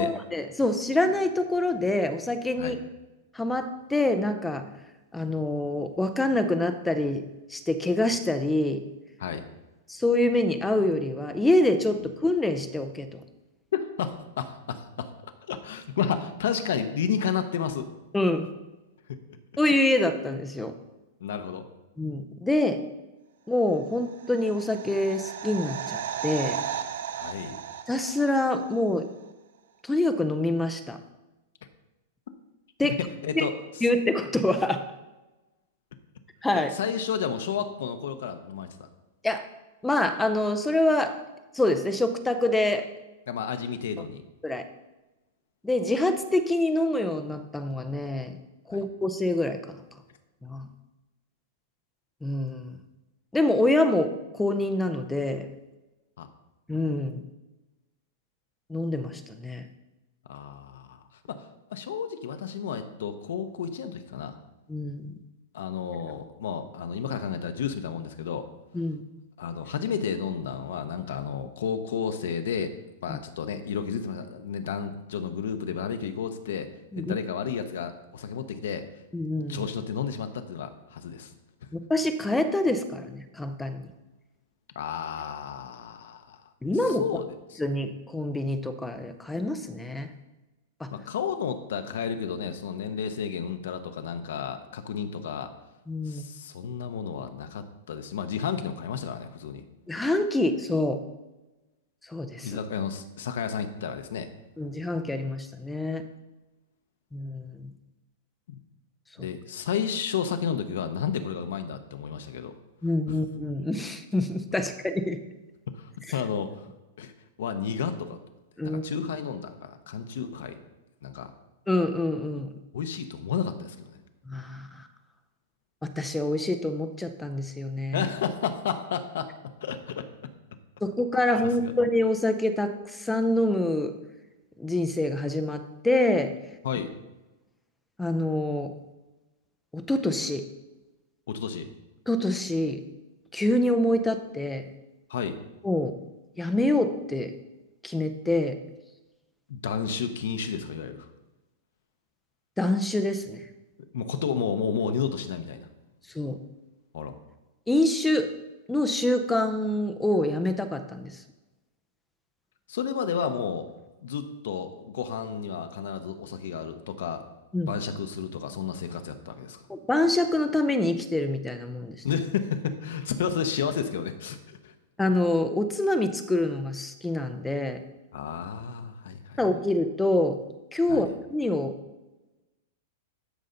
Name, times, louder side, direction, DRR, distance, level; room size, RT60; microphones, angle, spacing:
voice 1, 0.0-2.8 3.3-4.7 5.1-7.2 7.5-8.8 9.9-13.2 18.1-18.5 19.6-20.7 22.0-22.8 23.5-26.6 27.9-29.1 29.8-31.0 32.8-33.0 33.4-33.5 33.8-34.9 36.4-36.7 39.2-39.5 39.8-41.2 41.5-42.9 44.4-44.6 45.6-48.3 48.7-49.6 50.4-50.7 52.2-52.8 53.3-55.5 56.7-57.2 58.7-59.6 64.7-65.2 68.7-69.0 73.1-73.2 76.9-77.1 79.1-79.6 81.7-83.9 86.6-87.0 87.6-90.1 90.8-90.9 95.9-96.2 99.9-101.0 102.1-102.6 104.6-106.0 107.1-107.7 109.2-109.3 112.8-115.2 118.6-118.8 121.7-122.5 124.3-124.9 125.8-128.1 130.8-133.9 134.6-136.3 138.0-138.7 139.7-140.4 142.1-142.8 143.3-144.7 145.6-145.9 146.4-147.3 147.8-148.5 152.6-153.4 156.1-156.4 157.7-158.3 158.7-161.2 167.5-167.7 169.7-171.9 175.0-177.8 179.4-180.4 180.7-181.7, left 1 dB, 5° left, 9 dB, 0.5 m, -26 dB
voice 2, 13.7-15.1 15.5-17.9 21.2-21.7 27.2-27.6 33.2-33.9 36.7-38.9 43.3-44.2 48.7-48.8 56.2-56.3 60.3-61.0 61.3-64.4 65.5-68.5 69.4-72.8 73.0-76.7 77.0-78.9 79.5-81.3 84.7-86.5 86.8-87.6 90.9-95.5 96.0-99.6 102.4-104.3 108.5-108.6 109.2-112.5 113.1-113.2 115.7-116.7 117.0-117.1 117.4-118.2 118.6-120.5 121.0-121.3 122.7-124.0 127.9-129.3 129.6-130.0 131.6-131.7 136.6-136.9 141.3-141.7 145.1-145.4 149.5-151.1 153.9-155.7 156.9-157.2 162.7-163.7 164.0-167.2 167.7-169.6 172.0-174.7 178.1-179.4 180.9-181.0, left 7 dB, 70° left, 8 dB, 0.8 m, -31 dB
sound 1, 23.9-28.8 29.1-29.2, right 9 dB, 70° right, 0.6 m, -35 dB
13.0 x 5.6 x 3.9 m, 1.1 s
supercardioid pair, 175°, 0 cm